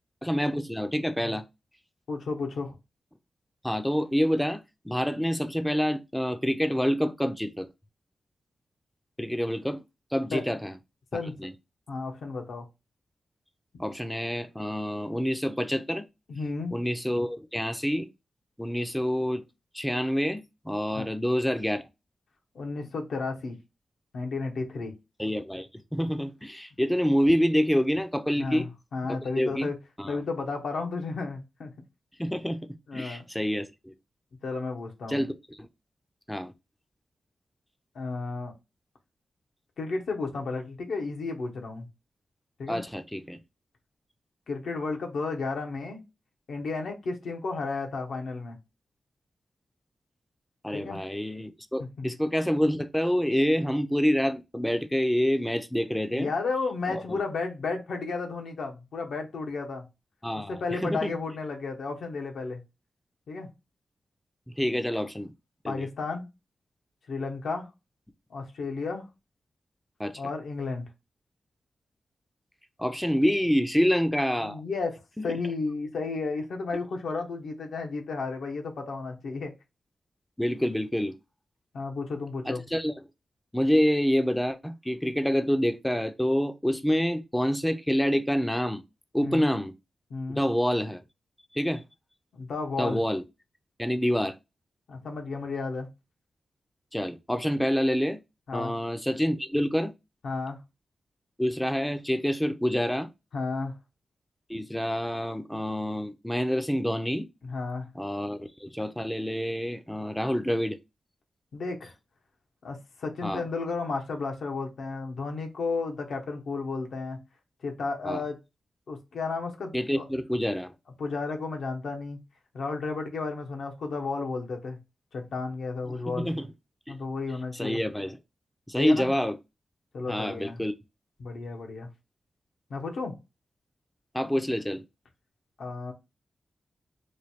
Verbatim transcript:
अच्छा मैं पूछ रहा हूँ, ठीक है, पहला। पूछो पूछो। हाँ तो ये बता, भारत ने सबसे पहला क्रिकेट वर्ल्ड कप कब जीता था? क्रिकेट वर्ल्ड कप कब सर जीता था सर। भारत ने? हाँ, ऑप्शन बताओ। ऑप्शन है उन्नीस सौ पचहत्तर, हम्म। उन्नीस सौ तिरासी, उन्नीस सौ छियानवे, और दो हजार ग्यारह। उन्नीस सौ तिरासी, नाइनटीन एटी थ्री। सही है भाई। ये तूने मूवी भी देखी होगी ना, कपिल हाँ की, हाँ, कपिल तभी देव तो की। तभी हाँ। तो बता पा रहा हूँ तुझे। हाँ, सही है, सही है। चलो मैं पूछता चल हूँ। तू। हाँ। क्रिकेट से पूछता हूँ पहले, ठीक है, इजी ये पूछ रहा हूँ। ठीक है। अच्छा ठीक है। क्रिकेट वर्ल्ड कप दो हज़ार ग्यारह में इंडिया ने किस टीम को हराया था फाइनल में? अरे ठीक है। भाई, इसको इसको कैसे बोल सकता हूँ? ये हम पूरी रात बैठ के ये मैच देख रहे थे। याद है वो मैच, और पूरा बैट बैट फट गया था धोनी का, पूरा बैट टूट गया था। उससे हाँ। पहले पटाखे फूटने लग गया था। ऑप्शन दे ले पहले। ठीक है। ठीक है, चल ऑप्शन दे दे। पाकिस्तान, श्रीलंका, ऑस्ट्रेलिया अच्छा। और England. Option B, Sri Lanka. Yes, सही। सही है। इससे तो मैं भी खुश हो रहा हूँ, तू जीते चाहे जीते हारे भाई, ये तो पता होना चाहिए। बिल्कुल बिल्कुल। हाँ, पूछो, तुम पूछो। अच्छा चल, मुझे ये बता कि क्रिकेट अगर तू देखता है तो उसमें कौन से खिलाड़ी का नाम, हम्म। उपनाम द हम्म। वॉल है? ठीक है। The the wall. वॉल यानी दीवार। समझ गया, मुझे याद है। चल ऑप्शन पहला ले ले। हाँ। अ, सचिन तेंदुलकर। हाँ। दूसरा है चेतेश्वर पुजारा। हाँ। तीसरा अ, महेंद्र सिंह धोनी। हाँ। और चौथा ले ले अ, राहुल द्रविड़। देख, अ, सचिन हाँ तेंदुलकर को मास्टर ब्लास्टर बोलते हैं, धोनी को द कैप्टन कूल बोलते हैं। चेता हाँ। अ, उस क्या नाम है उसका? चेतेश्वर पुजारा। अ, पुजारा को मैं जानता नहीं। राहुल द्रविड़ के बारे में सुना है, उसको द वॉल बोलते थे। चट्टान के ऐसा कुछ वॉल। हाँ, तो वही होना चाहिए। सही है भाई, सही है सही ना? जवाब। चलो हाँ सही है। बिल्कुल। बढ़िया बढ़िया। मैं पूछूं? हाँ पूछ ले चल।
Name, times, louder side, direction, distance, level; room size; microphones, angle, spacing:
voice 1, 0.2-1.4 3.6-7.7 9.2-9.8 10.1-10.7 11.4-11.5 13.8-16.0 16.7-18.1 18.6-19.4 19.7-21.8 25.2-28.7 29.1-29.7 30.0-30.2 32.2-32.6 32.9-33.9 35.1-35.7 36.3-36.5 42.7-43.4 50.6-56.3 56.9-57.2 60.2-61.1 64.5-65.3 65.6-65.9 70.0-70.2 72.8-74.6 75.2-75.3 80.4-81.1 82.5-82.9 83.5-88.8 89.1-89.7 90.3-91.0 91.5-91.8 92.8-93.2 93.8-94.4 96.9-98.2 98.5-99.9 101.4-103.1 104.5-107.3 108.0-110.8 113.2-113.5 118.0-118.2 119.7-120.7 126.1-126.5 126.9-127.0 127.5-128.2 128.7-129.4 130.1-130.7 134.1-134.8, equal, 5° left, 0.4 m, -27 dB
voice 2, 2.1-2.8 10.3-10.4 11.1-11.4 11.9-12.7 16.3-16.8 20.9-21.1 22.5-23.6 24.1-24.9 28.4-29.8 30.1-31.7 32.9-33.2 34.4-35.3 37.9-38.5 39.8-41.9 42.6-42.8 44.5-46.0 46.5-48.6 50.7-51.0 52.0-52.1 56.1-59.9 60.5-62.6 63.3-63.5 65.6-66.3 67.1-67.7 68.3-69.1 70.2-70.9 74.4-79.5 81.7-82.6 89.2-89.5 90.1-90.4 92.3-93.0 94.9-95.9 98.5-98.7 100.2-100.6 103.3-103.8 107.4-107.9 111.5-111.9 112.6-117.2 117.6-118.4 118.9-120.0 121.0-122.2 122.5-124.8 125.1-126.3 126.9-127.8 128.8-129.1 129.9-130.6 131.2-131.9 132.7-133.2 135.6-135.9, left 4 dB, 85° left, 0.8 m, -33 dB
3.1 x 2.2 x 4.1 m
cardioid pair, 60°, 0 cm